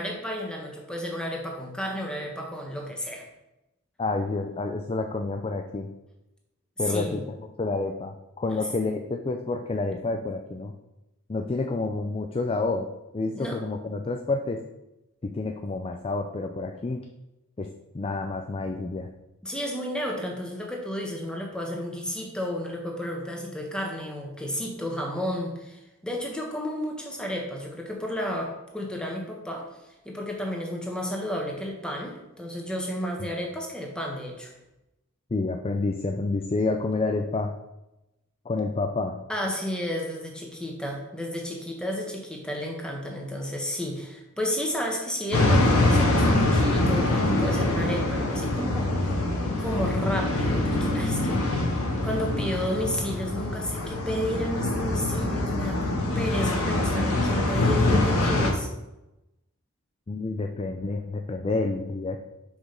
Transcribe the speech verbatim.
arepa y en la noche puede ser una arepa con carne, una arepa con lo que sea. Ay, Dios, ay, esa es la comida por aquí. Se repite Sí, mucho la arepa. Con lo que le eches, pues, porque la arepa de por aquí no, no tiene como mucho sabor. He visto que no, como que en otras partes sí tiene como más sabor, pero por aquí es nada más maíz y ya. sí es muy neutra, entonces lo que tú dices, uno le puede hacer un guisito, uno le puede poner un pedacito de carne, un quesito, jamón. De hecho, yo como muchas arepas, yo creo que por la cultura de mi papá y porque también es mucho más saludable que el pan, entonces yo soy más de arepas que de pan, de hecho. Sí, aprendiste, aprendiste a comer arepa con el papá. Así es, desde chiquita, desde chiquita, desde chiquita le encantan, entonces sí. Pues sí, sabes que sí, de pronto puede ser un sanduchito, de pronto puede ser una arepa, algo así como, como rápido, porque ay, es que cuando pido domicilios nunca sé qué pedir en los domicilios, me da pereza pensar en qué pedir, ¿qué pides? Y depende, depende del día.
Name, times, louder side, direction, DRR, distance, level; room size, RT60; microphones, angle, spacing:
voice 1, 0.0-3.2 6.8-7.2 8.5-8.6 13.3-13.6 19.4-29.7 30.0-34.5 39.3-49.2 49.6-51.4 52.0-58.7, equal, 5° left, 0 dB, 1.3 m, -32 dB
voice 2, 4.0-5.9 6.8-10.7 11.3-12.9 13.1-14.6 15.2-17.0 17.6-17.7 17.9-19.1 35.3-37.5 38.5-39.2 60.1-62.2, left 3 dB, 25° left, 4 dB, 0.4 m, -29 dB
sound 1, 45.3-58.5, left 2 dB, 85° left, 1.3 m, -24 dB
6.2 x 5.1 x 5.1 m, 0.94 s
head